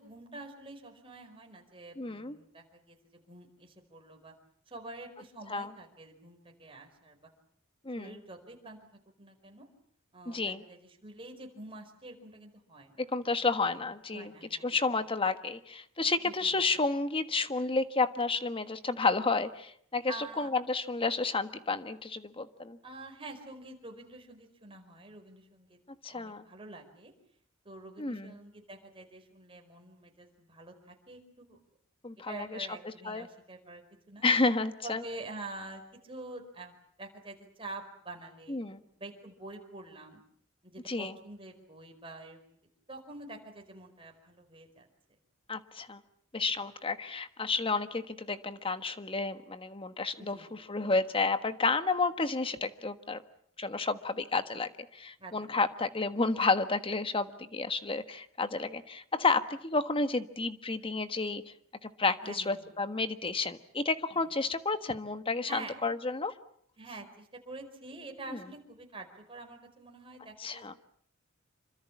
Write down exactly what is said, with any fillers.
ঘুমটা আসলেই সবসময় হয় না যে হুম। উম দেখা গিয়েছে যে ঘুম এসে পড়ল বা সবারই একটা আচ্ছা। সময় থাকে ঘুমটাকে আসার বা হুম। শরীর যতই ক্লান্ত থাকুক না কেন আ জি। দেখা যায় যে শুইলেই যে ঘুম আসছে এরকমটা কিন্তু হয় না। এরকম তো আসলে হয় না। জি, হয় না, হ্যাঁ। কিছুক্ষণ সময় তো লাগেই। তো সেক্ষেত্রে জি। আসলে সঙ্গীত শুনলে কি আপনার আসলে মেজাজটা ভালো হয়? নাকি আসলে কোন আ গানটা শুনলে আসলে শান্তি পান? এটা যদি বলতেন। আ হ্যাঁ, সংগীত, রবীন্দ্রসঙ্গীত শোনা হয়। রবীন্দ্রসঙ্গীত আচ্ছা। অনেক ভালো লাগে। তো হুম। রবীন্দ্রসঙ্গীত দেখা যায় যে শুনলে মন মেজাজ ভালো থাকে একটু। খুব এটা ভাল লাগে, একটা সতেজ একদমই হয়। অস্বীকার করার কিছু না। আচ্ছা। তবে আ কিছু আ দেখা যায় যে চাপ বানালে হুম। বা একটু বই পড়লাম, যেটা জি। পছন্দের বই বা এরকম কিছু, তখনও দেখা যায় যে মনটা ভালো হয়ে যাচ্ছে। আচ্ছা, বেশ চমৎকার। আসলে অনেকের কিন্তু দেখবেন গান শুনলে মানে মনটা একদম জি, ফুরফুরে হয়ে যায়। আবার গান এমন একটা জিনিস এটা কিন্তু আপনার জন্য সবভাবেই কাজে লাগে। মন কাজে খারাপ লাগে। থাকলে, মন ভালো থাকলে সব দিকেই আসলে কাজে লাগে। আচ্ছা, আপনি কি কখনো এই যে ডিপ ব্রিথিং এর যেই একটা প্র্যাকটিস হ্যাঁ, হ্যাঁ, রয়েছে হ্যাঁ। বা মেডিটেশন এটা কখনো হ্যাঁ। চেষ্টা করেছেন মনটাকে শান্ত হ্যাঁ। করার জন্য? হ্যাঁ, চেষ্টা করেছি। এটা হুম। আসলে খুবই কার্যকর আমার কাছে মনে হয়। দেখা যায় আচ্ছা।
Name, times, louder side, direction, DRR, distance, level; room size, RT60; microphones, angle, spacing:
voice 1, 0.0-3.0 3.3-4.3 4.7-7.2 7.9-8.8 9.2-9.7 10.1-13.0 14.1-14.7 16.2-16.7 20.1-20.5 22.8-25.8 26.1-27.1 27.6-31.6 32.3-34.3 34.8-38.6 39.0-40.2 40.6-42.4 42.9-44.9 50.2-50.7 55.2-55.6 62.2-62.7 64.1-64.3 65.5-65.8 66.8-70.8, right 2 dB, 25° right, 3 dB, 4.9 m, -47 dB
voice 2, 2.0-2.4 5.5-5.7 7.8-8.2 10.3-10.6 13.0-14.3 14.6-22.8 26.0-26.4 28.0-28.3 32.0-32.5 32.8-33.3 34.2-35.0 38.5-38.8 40.9-41.1 45.5-46.0 46.3-50.4 50.7-53.2 53.6-61.4 61.8-66.3 68.3-68.4 70.4-70.7, left 3 dB, 25° left, 10 dB, 1.4 m, -31 dB
27.0 x 25.0 x 7.3 m, 0.66 s
head